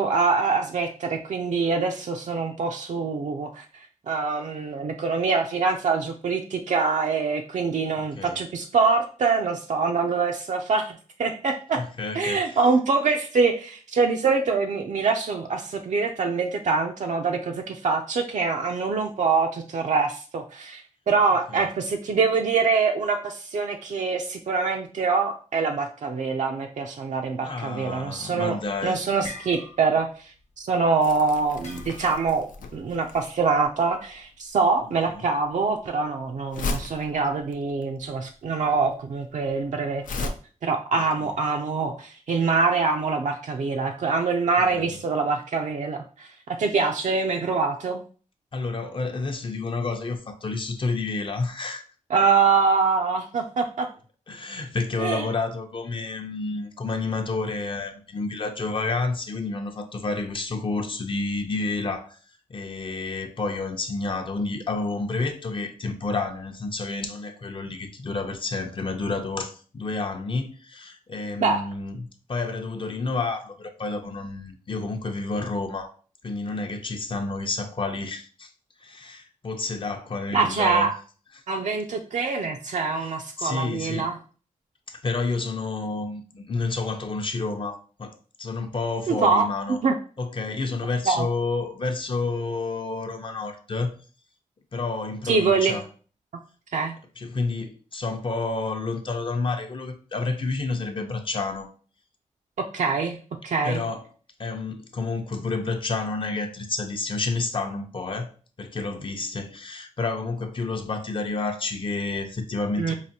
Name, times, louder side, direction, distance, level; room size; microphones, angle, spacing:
voice 1, 0.0-10.9 11.2-11.8 12.1-40.3 40.6-48.0 52.1-53.9 55.0-55.2 71.4-71.7 80.3-80.9 81.5-84.2 89.1-89.5 89.8-90.0 91.1-91.3 95.2-95.8 96.7-96.9 102.6-103.2 103.4-103.8 112.8-112.9, right 4 dB, 65° right, 0.4 m, -24 dB
voice 2, 11.8-12.6 21.5-21.7 27.4-29.0 35.1-35.2 41.2-41.3 44.6-45.0 48.5-51.8 54.3-62.2 62.5-75.9 76.2-78.5 78.8-80.9 83.4-84.1 84.9-89.8 90.2-93.9 94.7-95.8 97.2-101.7 103.6-104.0 104.4-108.3 108.6-112.9, left 3 dB, 40° left, 0.6 m, -30 dB
sound 1, 28.4-28.7 29.0-30.1 30.3-30.6 31.6-32.3, left 2 dB, 55° left, 1.0 m, -42 dB
Crumpling crinkling, 31.0-40.3, left 3 dB, 85° left, 0.5 m, -36 dB
4.8 x 2.5 x 2.7 m
wide cardioid pair, 110°, 13 cm